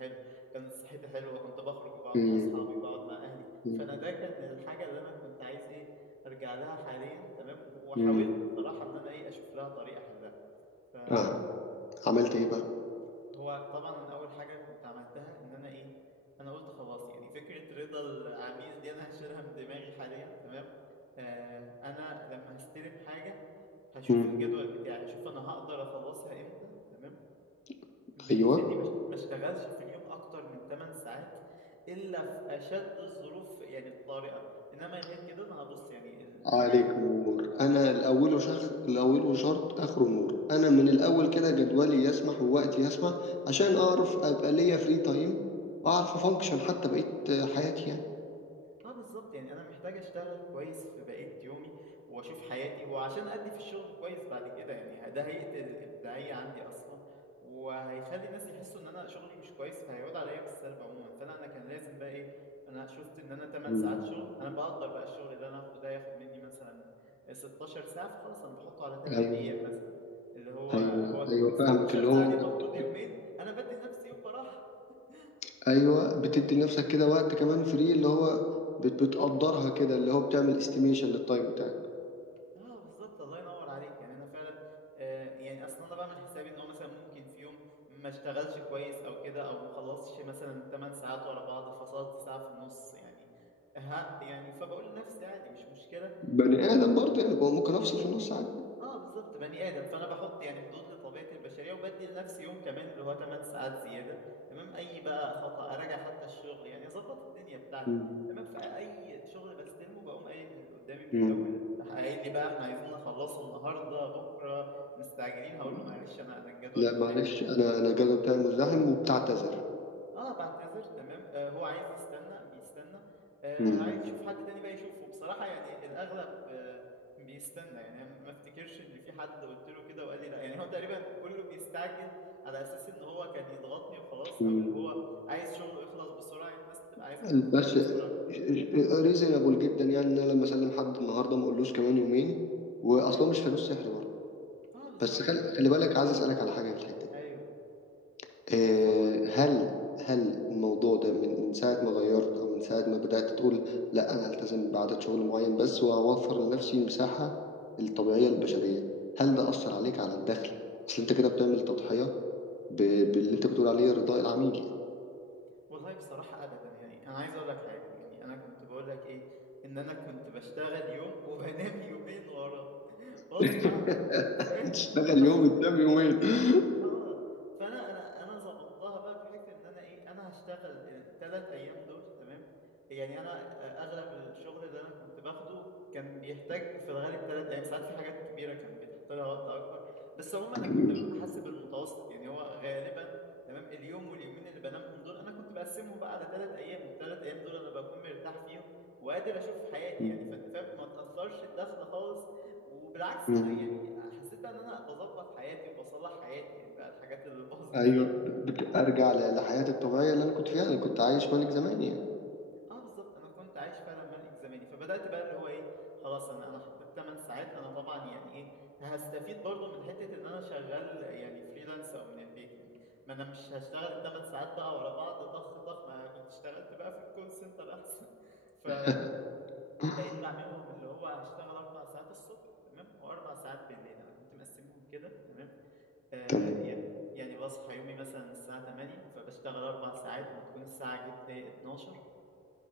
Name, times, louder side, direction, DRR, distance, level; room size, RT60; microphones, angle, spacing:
voice 1, 0.0-3.4 3.8-5.8 6.2-8.3 8.6-10.3 10.9-11.4 13.3-15.9 16.4-20.7 21.2-23.4 23.9-27.1 28.2-31.3 31.6-34.4 34.7-36.9 48.8-57.0 57.4-62.3 62.7-66.9 67.3-69.9 70.3-71.5 71.8-74.6 75.1-75.3 82.5-84.6 84.9-87.6 87.9-93.2 93.7-96.1 96.6-97.1 98.8-104.2 104.5-107.9 108.3-114.6 114.9-117.2 120.1-123.0 123.4-126.8 127.2-132.1 132.4-134.9 135.3-138.1 144.7-145.6 147.1-147.4 165.7-169.2 169.6-174.0 174.5-174.8 175.2-175.4 176.8-177.2 177.6-182.4 182.9-193.1 193.5-198.7 199.0-202.1 202.4-208.0 212.7-215.6 216.0-218.5 218.8-222.7 223.0-227.8 228.2-228.4 228.6-229.0 229.9-232.2 232.7-235.5 236.1-236.8 237.1-242.0, equal, 40° right, 2 dB, 0.9 m, -42 dB
voice 2, 2.1-2.5 3.6-3.8 8.0-8.3 11.1-11.3 12.0-12.6 24.1-24.3 28.2-28.6 36.4-45.4 45.8-48.0 63.7-63.9 69.1-69.4 70.7-72.3 75.4-78.4 78.8-81.7 96.2-98.5 107.9-108.1 111.1-111.4 115.8-115.9 116.8-119.5 123.6-123.8 134.4-134.7 137.2-138.0 138.3-142.4 142.8-144.0 145.0-146.9 148.5-157.3 157.8-158.8 159.2-160.5 160.9-162.1 162.7-164.6 173.4-176.6 190.6-191.0 200.0-200.1 203.3-203.6 207.7-212.0 228.9-229.0 229.8-230.0 236.3-236.6, left 3 dB, 35° left, 5 dB, 0.4 m, -27 dB
13.5 x 5.5 x 3.9 m, 2.9 s
head